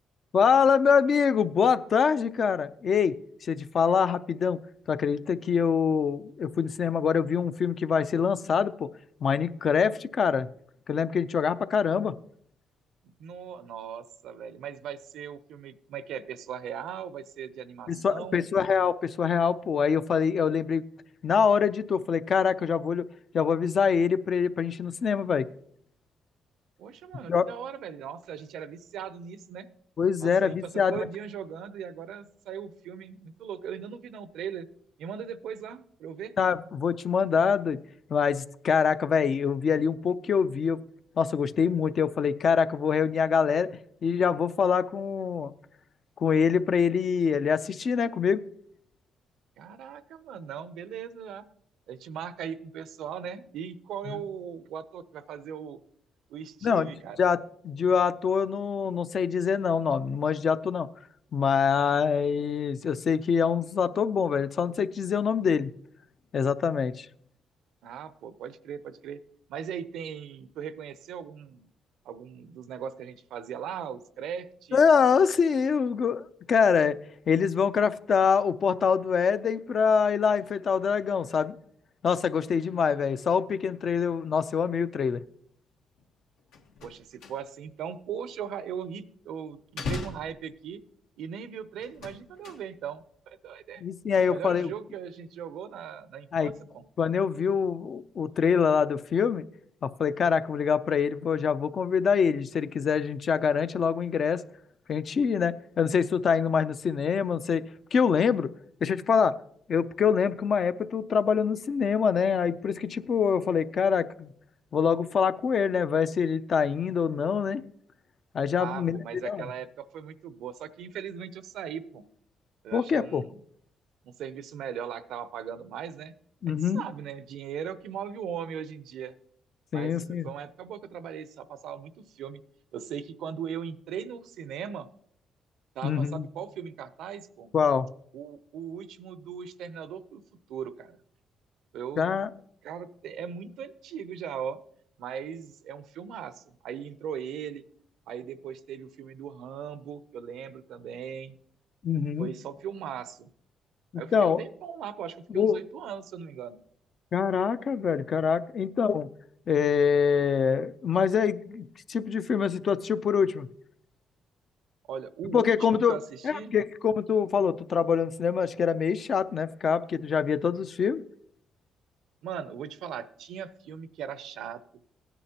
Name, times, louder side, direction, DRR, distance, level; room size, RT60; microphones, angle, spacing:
voice 1, 0.3-3.2 3.4-4.6 4.9-8.9 9.2-10.5 10.9-12.1 17.9-20.8 21.2-23.1 23.3-25.5 27.3-27.4 30.0-31.0 36.4-37.8 38.1-40.8 41.2-43.7 44.0-45.5 46.2-48.4 54.1-54.2 56.6-56.9 57.2-57.4 57.6-60.9 61.3-65.7 66.3-67.1 74.7-77.0 77.3-81.6 82.0-85.2 93.8-94.7 96.3-96.5 97.0-99.4 99.8-104.4 104.9-107.6 107.9-108.5 108.8-109.3 109.7-114.3 114.7-117.6 118.3-119.0 119.2-119.5 122.7-123.2 126.4-126.8 129.7-130.3 135.8-136.3 137.5-137.9 142.0-142.3 151.8-152.3 153.9-154.4 155.3-155.5 157.1-159.1 159.5-163.5 165.3-166.0 166.2-171.0, left 6 dB, 55° left, 13 dB, 0.5 m, -25 dB
voice 2, 13.0-18.5 26.8-29.7 30.2-34.7 35.0-36.3 49.6-51.4 51.9-55.8 56.3-57.2 67.8-69.2 69.5-71.7 72.0-74.8 86.8-90.8 91.2-93.8 94.3-96.8 118.6-122.0 122.6-123.4 124.0-126.1 126.5-129.1 129.7-132.4 132.7-134.9 135.8-137.5 138.1-140.2 140.5-141.0 141.7-142.1 142.6-144.6 145.0-147.6 148.1-151.4 152.2-153.3 154.0-156.6 164.9-166.5 172.2-174.6, right 8 dB, 80° right, 14 dB, 0.6 m, -39 dB
sound 1, 86.0-86.1 86.4-87.8 88.0-89.2 89.6-91.0 91.8-93.0 93.3-93.7 94.0-94.2, left 4 dB, 85° left, 1.3 m, -39 dB
16.0 x 9.9 x 2.9 m, 0.67 s
cardioid pair, 90°, 0 cm